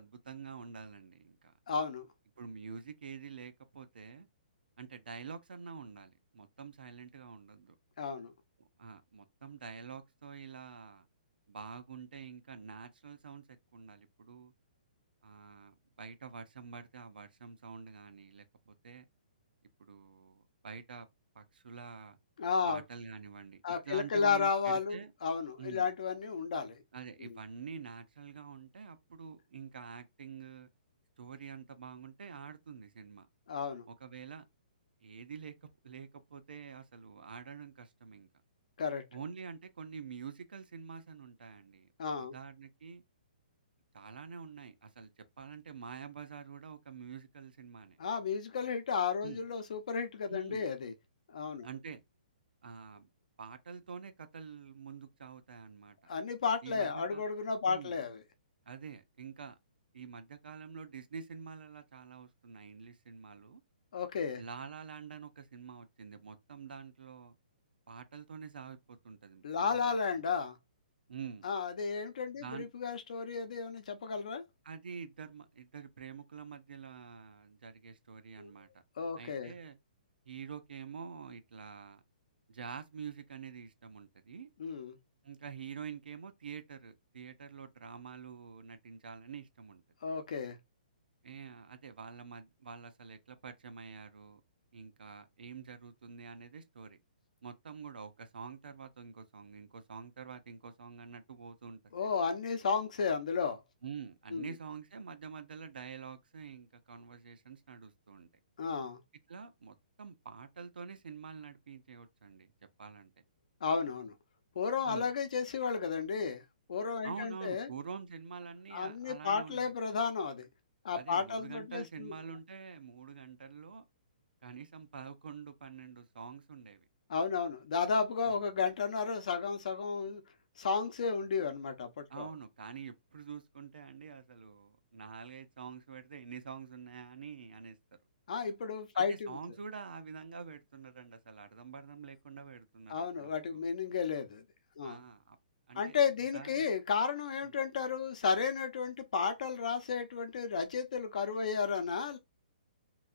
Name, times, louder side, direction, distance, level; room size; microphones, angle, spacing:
voice 1, 0.0-1.5 2.4-4.3 4.8-7.7 8.8-11.1 11.5-14.5 15.2-19.0 19.8-21.1 21.3-22.2 22.6-25.1 25.6-25.9 26.9-30.7 31.2-33.3 33.9-34.4 35.0-35.5 35.8-38.3 39.1-41.9 42.2-43.0 43.9-48.0 49.2-49.4 50.3-50.7 51.6-52.0 52.6-53.1 53.4-56.0 56.6-57.2 57.6-58.0 58.7-59.6 59.9-63.6 64.4-67.4 67.9-70.3 71.1-71.5 72.3-72.7 74.6-78.7 79.2-79.8 80.3-82.0 82.5-84.5 85.2-89.8 91.2-94.4 94.7-97.0 97.4-102.3 103.8-108.3 109.3-112.5 112.8-113.1 114.8-115.1 117.0-119.7 120.9-123.8 124.4-126.8 128.3-128.4 132.1-137.8 138.9-143.6 144.8-145.4 145.7-146.0 146.3-146.7 147.4-147.6, right 6 dB, 85° right, 0.8 m, -47 dB
voice 2, 1.7-2.1 8.0-8.3 22.4-22.8 23.6-26.8 27.2-27.3 33.5-33.8 38.8-39.0 42.0-42.3 48.0-50.9 51.3-51.7 56.1-58.2 63.9-64.4 69.4-70.6 71.4-74.4 78.4-78.5 79.0-79.5 84.6-84.9 90.0-90.6 101.9-103.6 104.3-104.5 108.6-109.0 113.6-114.1 114.6-116.4 116.7-117.7 118.7-120.5 120.8-122.1 127.1-130.2 130.6-132.3 138.3-139.4 142.9-144.4 144.8-145.0 145.7-152.2, left 5 dB, 50° left, 0.7 m, -33 dB
2.9 x 2.7 x 2.4 m
hypercardioid pair, 175°, 5 cm